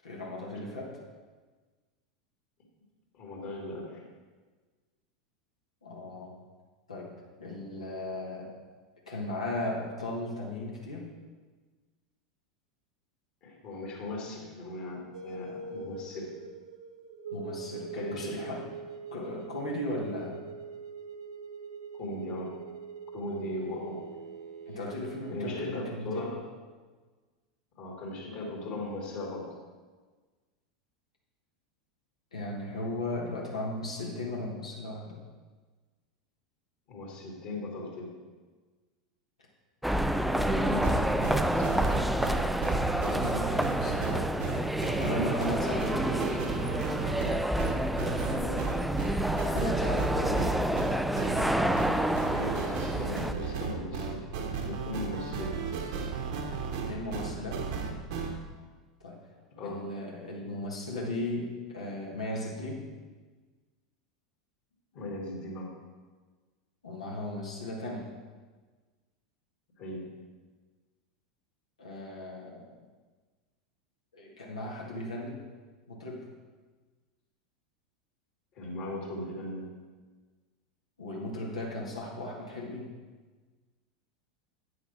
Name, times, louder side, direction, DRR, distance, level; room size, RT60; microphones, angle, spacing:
voice 1, 0.0-1.0 5.8-6.4 6.9-8.5 9.1-11.1 17.3-18.6 19.1-20.5 24.7-26.3 32.3-35.2 40.3-40.9 43.0-44.4 45.0-46.0 49.4-50.6 56.9-57.7 59.0-59.2 59.6-62.9 66.8-68.1 71.8-72.7 74.1-75.4 75.9-76.3 81.0-82.9, left 1 dB, 80° left, -3 dB, 1.6 m, -36 dB
voice 2, 3.1-4.0 13.4-16.3 17.9-18.7 21.9-22.6 23.1-24.1 25.3-26.5 27.8-29.5 36.9-38.1 40.4-41.9 48.3-48.6 49.6-49.7 52.2-54.2 54.6-55.6 59.6-59.9 64.9-65.8 69.8-70.1 78.5-79.8, left 1 dB, 50° left, -2 dB, 2.4 m, -38 dB
Synth Lead, 15.1-25.7, right 4 dB, 75° right, 0.7 m, -43 dB
sound 1, 39.8-53.3, right 1 dB, ahead, 0.3 m, -28 dB
my first song, 40.6-58.3, right 5 dB, 55° right, 1.2 m, -34 dB
8.8 x 6.7 x 4.5 m, 1.4 s
figure-of-eight pair, 85°, 3 cm